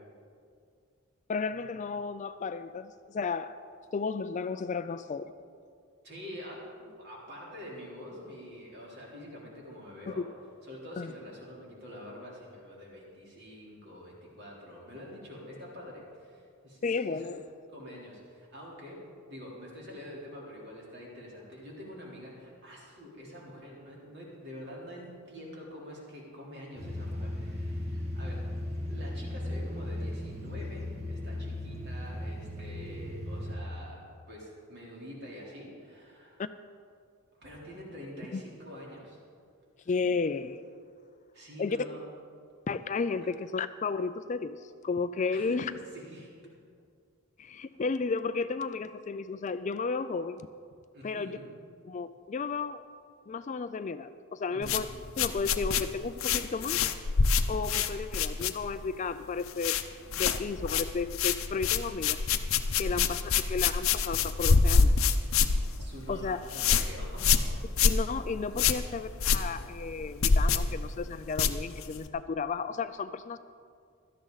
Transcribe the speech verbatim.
Pero realmente no, no aparentas, o sea, tu voz me suena como si fueras más joven. Sí, a- aparte de mi voz, mi, o sea, físicamente como me veo, sobre todo si me rasuro un poquito la barba, si me veo de veinticinco, veinticuatro, me lo han dicho, está padre, es, Sí, es, es bueno. come años, aunque, digo, me estoy saliendo del tema, pero igual está interesante. Yo tengo una amiga, a su, esa mujer, no, en- no en- de verdad no entiendo cómo es que come años esa mujer. A ver, la chica se ve como de diecinueve, está chiquita, este, o sea, pues menudita y así, pero tiene treinta y cinco años. Que Sí, yo no, creo que no. hay, hay gente que son favoritos de Dios. Como que él, Sí. él dice, porque yo tengo amigas así mismo, o sea, yo me veo joven, pero yo Ujú, como, yo me veo más o menos de mi edad. O sea, a mí me puede, me puede decir o que tengo un poquito más o que estoy de mi edad. Nunca me voy a explicar, "Ah, tú pareces de quince o parece de dieciséis", pero yo tengo amigas que la han pasado, que la han pasado hasta por doce años. su O sea, nombre. y no, y no porque ella se vea eh, gitano, que no se ha desarrollado bien, que tiene una estatura baja. O sea, son personas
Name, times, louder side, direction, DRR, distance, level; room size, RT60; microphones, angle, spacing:
voice 1, 1.3-3.6 3.9-5.3 10.1-10.3 11.0-11.1 16.8-17.4 38.3-38.4 39.9-40.6 41.6-41.8 42.7-45.7 47.4-50.5 51.0-51.3 51.8-52.8 53.3-54.9 55.2-56.8 57.5-59.8 60.2-62.2 62.8-64.9 66.1-66.4 67.8-73.4, left 4 dB, 35° left, 12 dB, 0.3 m, -33 dB
voice 2, 6.0-10.2 10.6-17.4 17.7-19.0 19.3-28.4 28.9-36.4 37.3-39.2 41.3-42.0 43.2-43.3 45.3-46.3 50.9-51.5 54.5-54.8 65.8-67.4, equal, 50° right, -4 dB, 3.6 m, -46 dB
sound 1, 26.8-33.5, left 1 dB, 30° right, 1.9 m, -36 dB
sound 2, 54.6-59.0 59.2-59.8 60.1-72.1, left 5 dB, 65° left, 0.7 m, -27 dB
16.5 x 13.0 x 4.0 m, 2.3 s
head